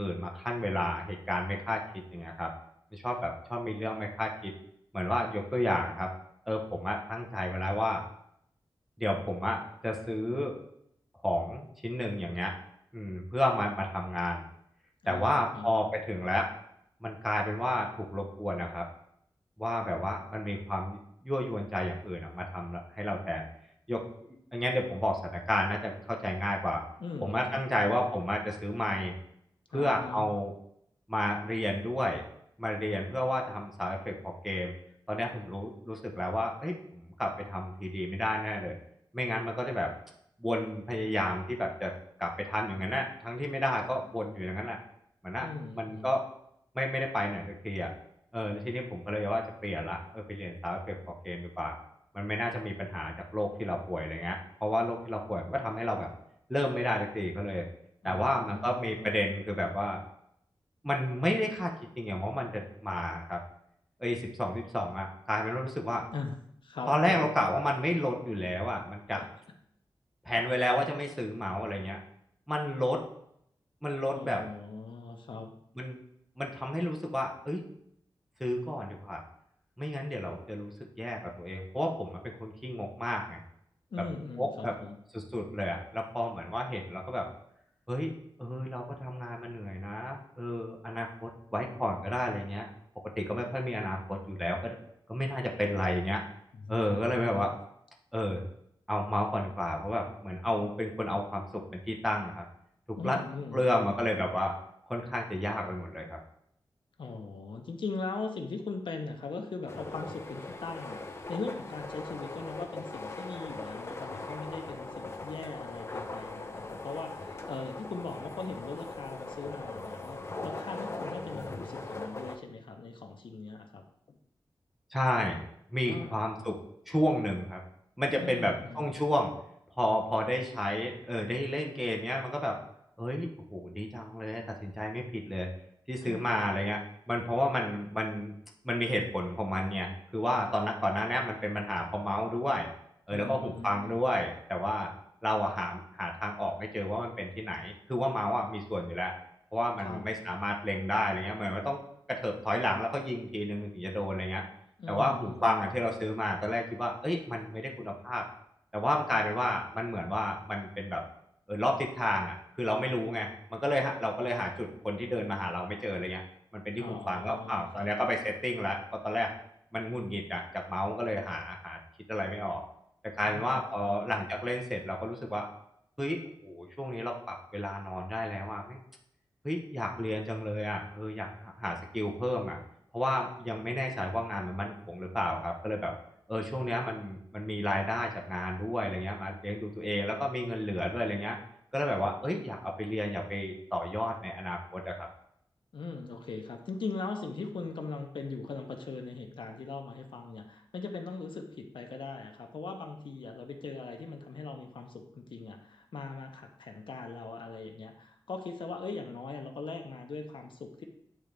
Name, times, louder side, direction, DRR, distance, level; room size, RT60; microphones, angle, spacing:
voice 1, 0.0-2.5 2.9-4.5 4.9-6.1 6.5-8.0 9.0-10.5 11.2-12.5 12.9-14.4 15.1-16.5 17.0-18.8 19.6-23.4 23.9-26.8 27.2-29.2 29.7-30.5 31.1-32.2 32.6-34.7 35.1-38.7 39.1-39.9 40.4-41.9 42.2-44.8 45.2-45.5 45.8-46.2 46.7-47.9 48.3-51.0 51.2-51.7 52.1-56.1 56.5-57.7 58.0-60.0 60.8-63.4 64.0-66.1 66.9-69.2 70.3-72.0 72.5-73.0 73.8-74.4 75.8-76.0 76.4-77.7 78.4-79.2 79.8-83.4 84.4-84.7 85.1-87.3 87.9-88.1 88.4-92.7 93.2-94.8 95.1-96.2 96.7-97.5 98.1-98.5 98.9-102.4 102.9-103.2 103.5-104.5 104.9-106.2 124.9-125.4 125.7-126.6 126.9-127.6 128.0-129.3 129.8-132.6 133.0-135.5 135.9-136.8 137.1-138.4 138.6-142.7 143.1-144.9 145.2-149.1 149.5-151.8 152.1-154.4 154.9-158.3 158.7-161.0 161.5-166.2 166.5-169.3 169.7-171.8 172.1-172.6 173.0-175.5 176.0-178.8 179.4-182.6 182.9-185.9 186.3-191.4 191.7-195.1, left 1 dB, ahead, -1 dB, 0.8 m, -32 dB
voice 2, 15.0-15.7 27.0-27.9 29.7-30.2 45.4-46.1 58.0-59.1 66.1-66.3 66.6-67.3 69.1-69.3 74.1-75.5 83.9-85.0 96.6-97.5 103.0-103.6 107.0-124.2 125.8-126.5 128.2-128.9 136.0-136.6 143.1-144.0 149.8-150.0 154.8-155.5 166.8-167.9 173.2-174.0 195.7-210.8, left 4 dB, 75° left, 5 dB, 0.8 m, -40 dB
sound 1, 109.7-122.4, left 3 dB, 30° left, 0.5 m, -40 dB
8.9 x 3.8 x 3.4 m, 0.72 s
wide cardioid pair, 130°, 9 cm